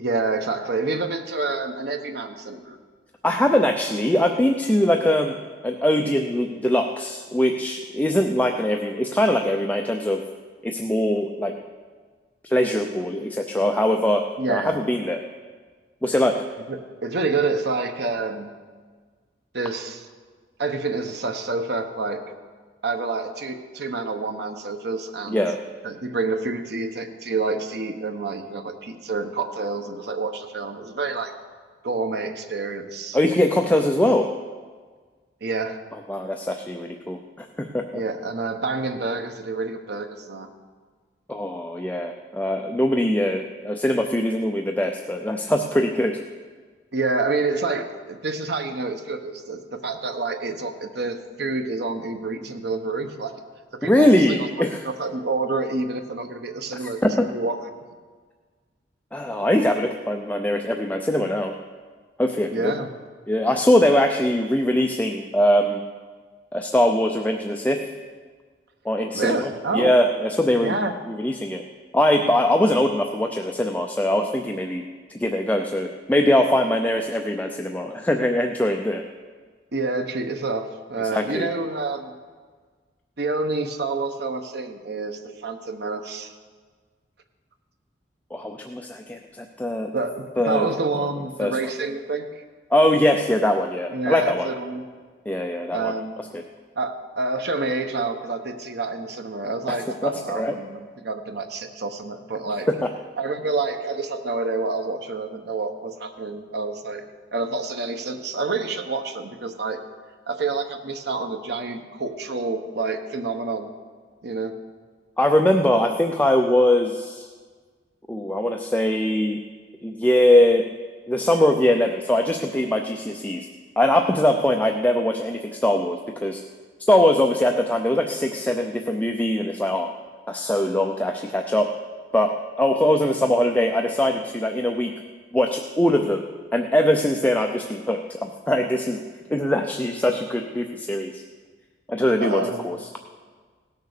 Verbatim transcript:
Yeah, exactly. Have you ever been to a, an Everyman cinema? I haven't actually. I've been to like a, an Odeon Deluxe, which isn't like an Everyman. It's kind of like Everyman in terms of it's more like pleasurable, et cetera. However, yeah. no, I haven't been there. What's it like? It's really good. It's like um, there's everything is a size sofa, like either like two two man or one man sofas, and yeah. they bring the food to you to, to you like seat, and like you can have like pizza and cocktails and just like watch the film. It's a very like gourmet experience. Oh, you can get cocktails as well? Yeah. Oh wow, that's actually really cool. yeah, and uh, banging burgers. They do really good burgers now. Oh yeah. Uh, normally, uh, cinema food isn't normally the best, but that sounds pretty good. Yeah, I mean, it's like this is how you know it's good. It's the, the fact that like it's on, the food is on Uber Eats and Deliveroo. Like, the really? Like, stuff that you order it even if they're not going to be at the cinema. Just you want them. Oh, I need to have a look at my, my nearest Everyman cinema now. Hopefully, I can yeah. Look. Yeah. I saw they were actually re-releasing um, a Star Wars: Revenge of the Sith. Or in cinema. Really? Oh. Yeah, I saw they were yeah. releasing it. I I wasn't old enough to watch it in the cinema, so I was thinking maybe to give it a go. So maybe I'll find my nearest Everyman cinema and enjoy it there. Yeah, treat yourself. Uh, exactly. You know, um, the only Star Wars film I've seen is The Phantom Menace. Oh, which one was that again? Was that the... That, the, that was the one, the racing thing. Oh, yes, yeah, that one, yeah. yeah I like that one. Um, yeah, yeah, that um, one. That's good. Uh, I'll show my age now because I did see that in the cinema. I was like, that's all right. I think I'd been like six or something, but like, I remember like, I just had no idea what I was watching. I didn't know what was happening. I was like, and I've not seen any since. I really should watch them because like, I feel like I've missed out on a giant cultural like phenomenon, you know? I remember, I think I was, ooh, I want to say year, the summer of year eleven. So I just completed my G C S Es. And up until that point, I'd never watched anything Star Wars because Star Wars, obviously, at the time, there was like six, seven different movies, and it's like, oh, that's so long to actually catch up. But oh, I was on the summer holiday, I decided to, like, in a week, watch all of them. And ever since then, I've just been hooked. I'm like, this is, this is actually such a good movie series. Until the new ones, of course.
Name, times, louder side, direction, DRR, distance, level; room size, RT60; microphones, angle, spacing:
voice 1, 0.0-2.8 14.4-14.8 16.7-18.5 19.5-20.0 20.6-22.2 22.8-25.4 25.8-31.3 31.8-33.2 35.4-35.8 37.9-40.5 46.9-53.3 53.8-54.5 54.8-57.0 57.3-57.6 62.5-62.9 69.1-69.9 70.6-70.9 79.7-82.1 83.2-86.3 89.9-92.3 93.9-94.8 95.7-96.2 96.8-102.7 103.2-107.0 107.3-109.8 110.3-113.7 114.2-114.6 142.2-142.9, right 3 dB, 65° right, 7 dB, 1.0 m, -28 dB
voice 2, 3.2-5.4 5.6-10.2 10.6-11.5 12.4-14.2 14.5-15.2 16.0-16.4 25.3-25.6 33.1-34.3 35.9-37.8 41.3-46.2 53.8-54.8 57.0-57.3 59.1-61.5 62.2-62.7 63.3-65.8 66.5-67.8 68.9-70.7 71.1-71.6 71.9-74.8 75.1-79.0 81.1-81.5 88.3-89.9 90.4-90.6 90.9-91.1 91.4-91.6 92.7-94.5 95.3-95.9 96.3-96.4 99.7-99.8 100.0-100.5 102.8-102.9 115.2-117.3 118.1-119.4 119.8-120.7 121.1-123.5 123.8-126.4 126.9-129.9 130.3-131.7 132.1-132.3 132.6-134.9 135.3-136.2 136.5-139.0 139.3-141.2 141.9-142.8, left 1 dB, 10° left, 3 dB, 0.5 m, -22 dB
17.0 x 6.7 x 6.6 m, 1.5 s
head